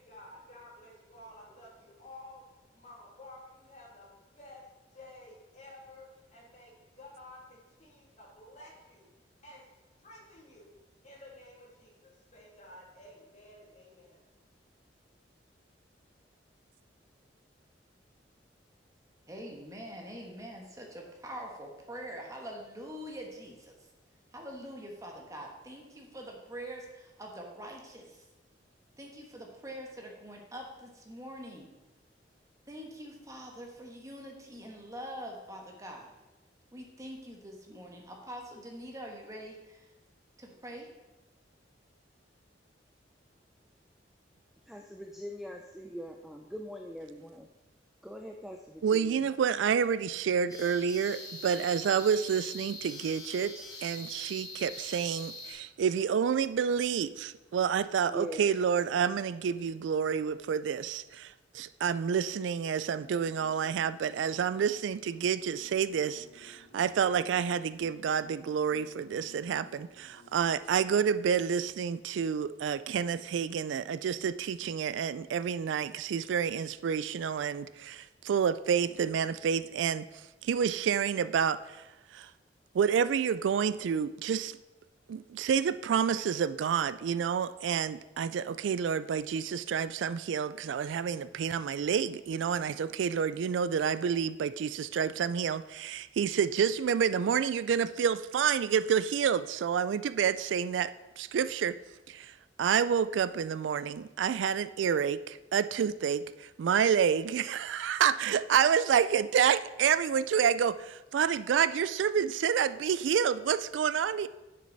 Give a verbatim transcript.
Amen, amen. Such a powerful prayer. Hallelujah, Jesus. Hallelujah, Father God. Thank you for the prayers of the righteous. Thank you for the prayers that are going up this morning. Thank you, Father, for unity and love, Father God. We thank you this morning. Apostle Danita, are you ready to pray? Pastor Virginia, I see your, um, good morning, everyone. Go ahead, Pastor Virginia. Well, you know what? I already shared earlier, but as I was listening to Gidget, and she kept saying, if you only believe, well, I thought, yeah. Okay, Lord, I'm going to give you glory for this. I'm listening as I'm doing all I have, but as I'm listening to Gidget say this, I felt like I had to give God the glory for this that happened. Uh, I go to bed listening to uh, Kenneth Hagin, uh, just a teaching and every night, because he's very inspirational and full of faith, the man of faith. And he was sharing about whatever you're going through, just say the promises of God, you know. And I said, okay, Lord, by Jesus' stripes I'm healed, because I was having a pain on my leg, you know. And I said, okay, Lord, you know that I believe by Jesus' stripes I'm healed. He said, just remember, in the morning you're going to feel fine. You're going to feel healed. So I went to bed saying that scripture. I woke up in the morning. I had an earache, a toothache, my leg. I was like attacked every which way. I go, Father God, your servant said I'd be healed. What's going on here?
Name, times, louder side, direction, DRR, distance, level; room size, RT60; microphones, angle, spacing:
voice 1, 0.0-2.4 2.7-4.1 4.3-4.6 4.9-9.1 9.4-9.7 10.0-10.7 11.0-14.3, left 1 dB, 40° left, -3 dB, 2.6 m, -52 dB
voice 2, 19.3-23.9 24.3-28.3 29.0-31.7 32.7-36.1 36.7-39.9 40.4-40.9, equal, 20° right, 0 dB, 1.4 m, -44 dB
voice 3, 44.7-47.5 48.0-49.2 58.1-58.5, equal, ahead, 2 dB, 0.5 m, -42 dB
voice 4, 48.8-80.1 80.4-81.8 82.1-82.3 82.7-84.6 85.1-101.8 102.1-102.3 102.6-114.3, right 7 dB, 85° right, 16 dB, 0.3 m, -29 dB
sound 1, 50.5-55.5, left 2 dB, 20° left, 2.3 m, -44 dB
sound 2, 62.8-70.5, left 2 dB, 70° left, 3.0 m, -58 dB
9.6 x 6.7 x 4.0 m, 1.1 s
head